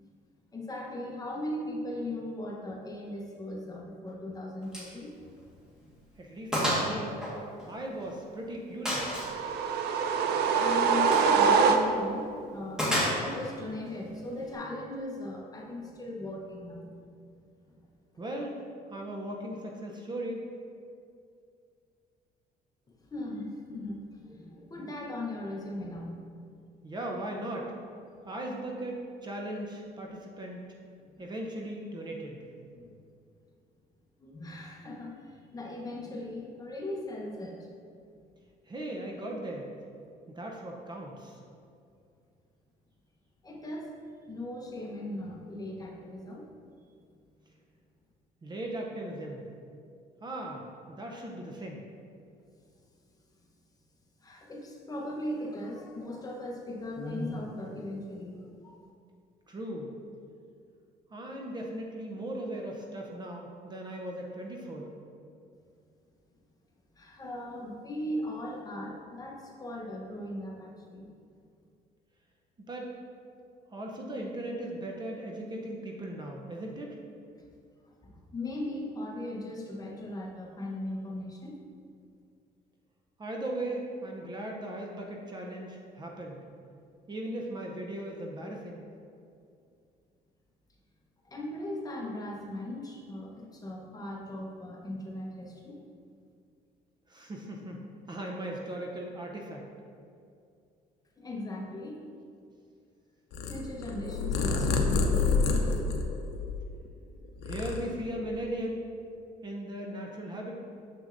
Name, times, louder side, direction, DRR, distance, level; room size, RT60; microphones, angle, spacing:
voice 1, 0.5-5.1 10.5-16.9 17.7-17.8 23.1-26.4 31.1-31.3 32.7-32.9 34.2-37.7 43.4-43.9 44.2-46.5 54.2-58.4 58.6-58.8 66.9-71.1 78.0-81.6 91.2-95.8 101.2-102.0 103.5-105.8, left 1 dB, 20° left, -1 dB, 0.9 m, -38 dB
Gunshot gunfire, 4.7-4.9 5.3-5.4 5.9-6.0 6.5-6.9 7.2-8.2 8.9-9.4 11.0-11.3 12.8-13.5, equal, 5° right, 1.5 m, -30 dB
voice 2, 6.2-7.1 7.6-9.2 18.2-18.6 18.9-20.5 26.8-27.7 28.3-30.6 31.2-32.4 38.7-39.7 40.3-41.4 48.4-49.4 50.2-51.8 59.5-59.9 61.1-64.9 72.6-72.9 73.7-77.0 83.2-86.4 87.1-88.8 97.1-99.7 107.4-108.9 109.4-110.5, right 1 dB, 25° right, 0 dB, 0.7 m, -38 dB
sound 1, 9.1-12.3, right 5 dB, 70° right, 0.5 m, -24 dB
Purr, 103.3-106.9 107.2-108.3, left 4 dB, 75° left, 0.6 m, -28 dB
6.8 x 6.1 x 2.6 m, 2.3 s
cardioid pair, 110°, 17 cm